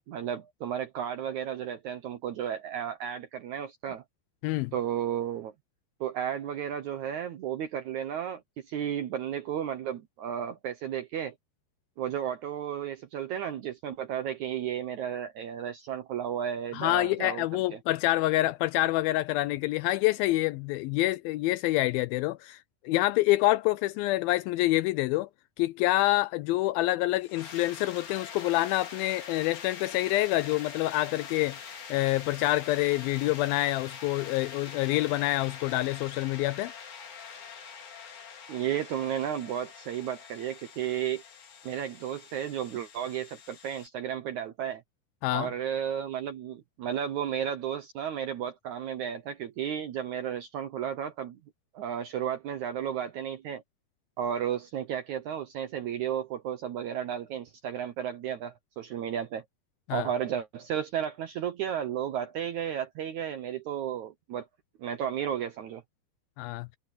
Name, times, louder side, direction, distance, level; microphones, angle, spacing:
voice 1, 0.0-4.0 4.7-5.5 6.0-11.4 12.0-17.5 17.7-17.8 38.5-41.2 41.6-44.8 45.3-51.4 51.7-53.6 54.2-59.4 59.9-64.5 64.8-65.8, right 9 dB, 75° right, 1.8 m, -33 dB
voice 2, 4.4-4.7 16.7-25.3 25.6-36.7 45.2-45.5 59.9-60.1 66.4-66.7, left 17 dB, 85° left, 2.2 m, -27 dB
sound 1, 27.2-43.9, left 6 dB, 65° left, 5.2 m, -44 dB
omnidirectional pair, 4.6 m